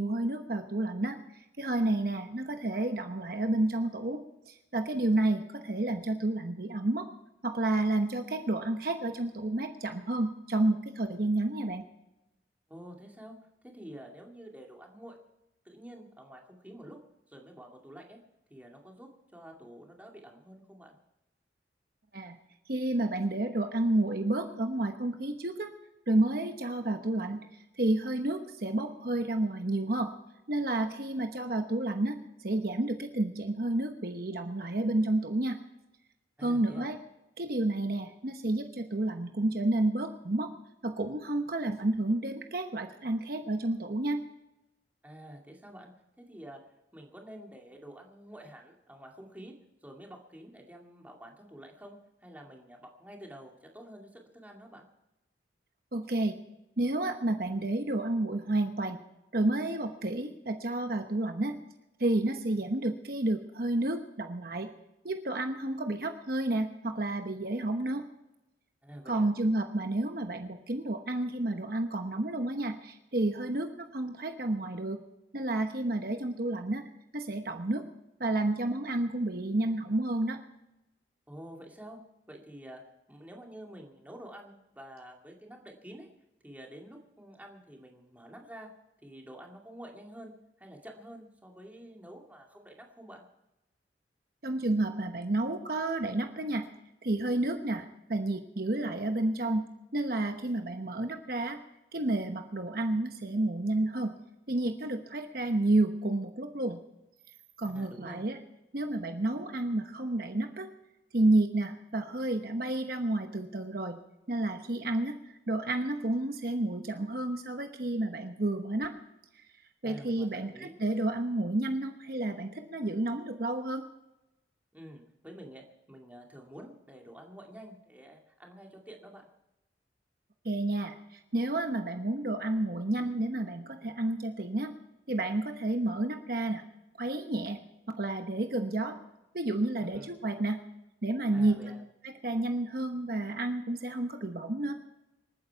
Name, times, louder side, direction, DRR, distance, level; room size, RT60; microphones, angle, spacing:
voice 1, 0.0-7.1 7.4-11.8 22.1-22.4 22.7-25.7 26.1-30.1 30.5-35.6 36.4-37.0 37.4-40.5 40.8-44.2 55.9-56.4 56.8-59.0 59.3-61.6 62.0-64.7 65.0-68.0 69.1-75.0 75.3-76.8 77.1-77.8 78.2-80.4 94.4-96.7 97.0-99.7 99.9-101.6 101.9-104.1 104.5-106.8 107.6-108.4 108.7-110.7 111.1-114.0 114.3-118.9 119.4-119.5 119.8-123.8 130.4-134.7 135.1-136.6 137.0-137.6 138.0-139.0 139.3-140.6 141.0-141.6 142.0-144.7, right 2 dB, 55° right, 5 dB, 1.0 m, -30 dB
voice 2, 12.7-13.4 13.6-15.2 15.6-17.0 17.3-18.2 18.5-21.0 36.4-36.9 45.0-45.9 46.2-46.6 46.9-49.5 49.8-54.8 68.8-69.3 81.3-82.0 82.3-82.8 83.1-86.1 86.4-88.7 89.0-93.2 107.6-108.2 119.8-120.7 124.7-129.3 139.8-140.1 141.3-141.8, right 1 dB, 10° right, 0 dB, 2.2 m, -48 dB
27.0 x 9.5 x 4.7 m, 0.93 s
head